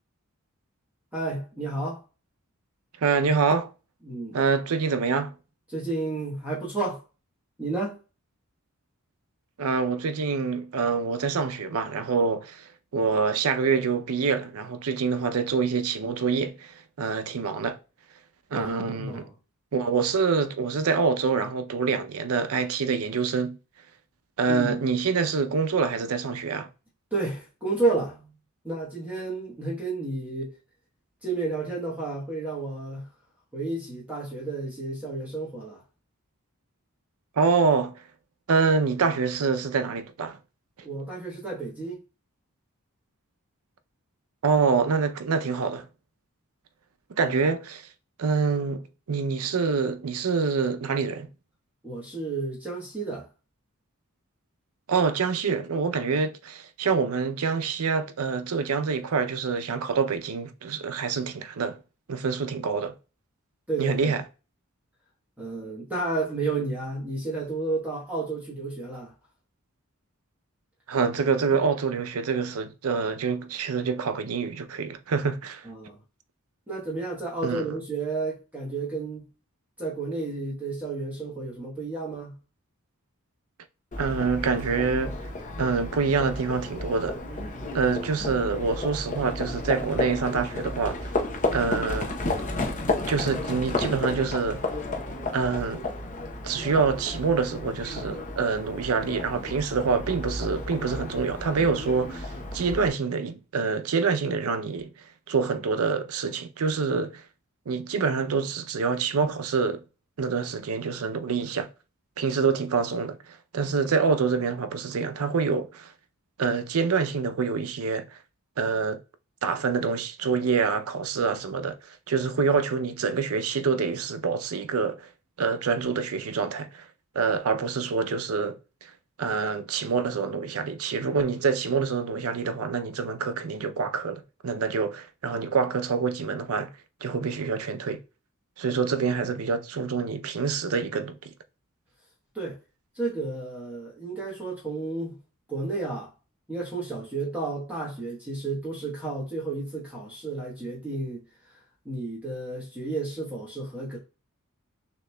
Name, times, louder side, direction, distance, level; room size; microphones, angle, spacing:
voice 1, 1.1-2.0 4.0-4.4 5.7-7.0 7.6-8.0 18.6-19.3 24.5-24.8 27.1-28.4 28.6-30.5 31.2-33.1 33.5-35.8 40.8-42.0 47.2-47.4 51.8-53.3 63.7-64.1 65.4-69.1 75.6-76.0 76.7-79.2 79.8-82.4 138.7-138.9 142.3-142.6 142.9-145.2 145.5-146.1 146.5-151.2 151.5-151.6 151.8-154.0, right 3 dB, 5° right, 1.1 m, -31 dB
voice 2, 3.0-3.7 4.3-5.3 9.6-17.8 18.5-19.3 19.7-23.6 24.4-26.7 37.4-38.0 38.5-40.4 44.4-45.9 47.1-47.9 48.2-51.3 54.9-61.8 62.1-63.0 63.8-64.2 70.9-75.7 77.4-77.7 84.0-85.2 85.6-87.2 87.7-91.1 91.5-92.1 93.1-94.6 95.3-95.8 96.4-104.9 105.3-107.2 107.7-109.8 110.2-111.7 112.2-115.9 116.4-118.2 118.6-119.0 119.4-125.1 125.4-126.9 127.1-128.9 129.2-136.7 137.0-138.0 138.6-141.3, right 5 dB, 80° right, 0.5 m, -26 dB
Livestock farm animals working animals, 83.9-102.9, left 2 dB, 35° left, 0.8 m, -32 dB
6.5 x 2.8 x 2.2 m
head